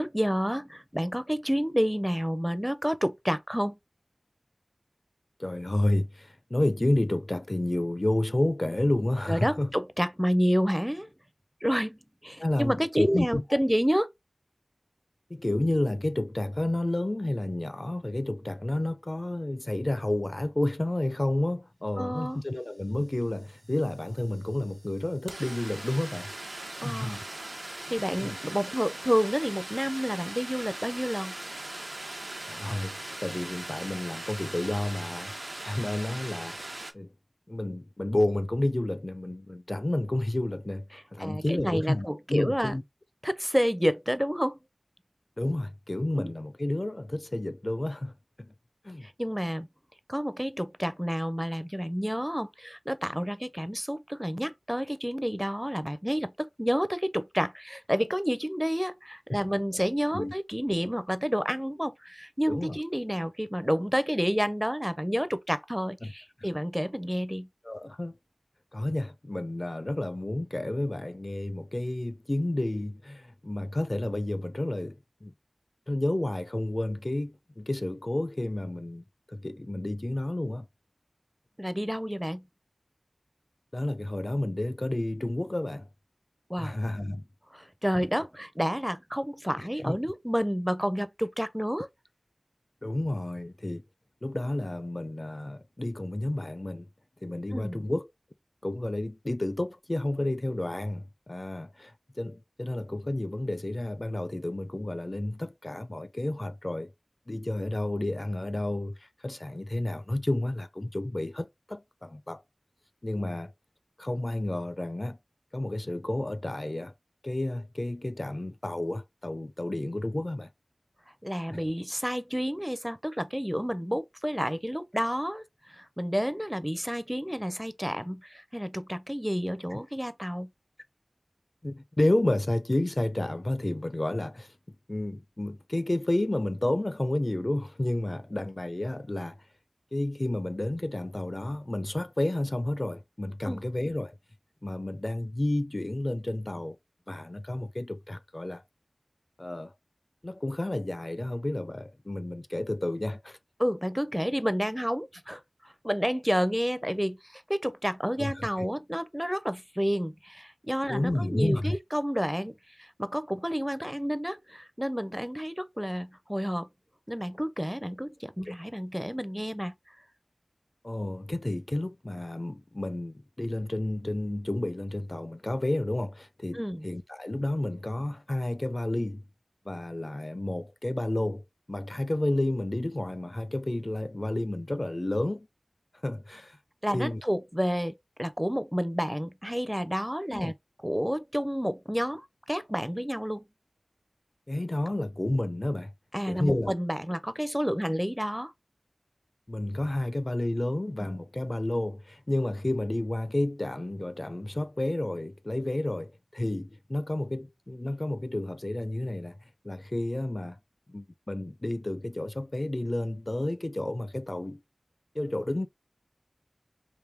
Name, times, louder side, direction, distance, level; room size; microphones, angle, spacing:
voice 1, 0.0-3.8 9.3-11.1 11.6-14.1 22.0-22.4 26.8-27.2 27.9-31.3 41.2-42.8 43.2-44.6 46.2-46.3 49.0-49.7 50.1-67.5 81.6-82.4 86.5-86.8 87.5-91.9 97.5-97.9 121.2-130.5 143.4-143.6 153.6-155.4 155.8-166.7 167.1-169.7 176.5-176.9 186.8-190.5 190.8-193.4 196.1-198.5 201.0-201.1, equal, 5° right, 0.5 m, -30 dB
voice 2, 5.4-9.7 12.4-13.6 15.3-26.3 26.8-27.2 28.2-28.4 32.5-35.3 35.6-37.1 37.5-40.9 41.1-42.8 45.4-48.5 48.8-49.1 59.3-59.4 60.1-60.3 62.5-62.8 66.0-66.1 67.7-68.2 68.7-75.3 75.9-80.7 83.7-85.9 86.6-87.2 89.8-90.0 92.8-93.8 94.2-96.9 97.2-98.1 98.6-106.9 107.3-108.9 109.2-112.4 113.0-113.5 114.0-115.2 115.5-116.9 117.2-120.5 121.5-121.6 129.7-129.8 131.6-134.5 134.9-139.4 139.9-144.1 144.6-146.8 147.1-148.6 149.4-149.7 150.2-153.4 158.2-158.7 160.9-161.8 168.5-168.6 170.8-179.2 179.7-181.4 181.7-185.5 186.0-186.6 186.9-187.2 190.3-190.5 194.5-195.9 196.3-196.7 199.5-209.4 209.6-210.6 210.9-214.6 215.1-215.7, left 1 dB, 55° left, 0.4 m, -31 dB
sound 1, 23.2-23.3 23.5-36.9, right 1 dB, 75° right, 0.7 m, -40 dB
3.5 x 2.6 x 3.4 m
wide cardioid pair, 40°, 0 cm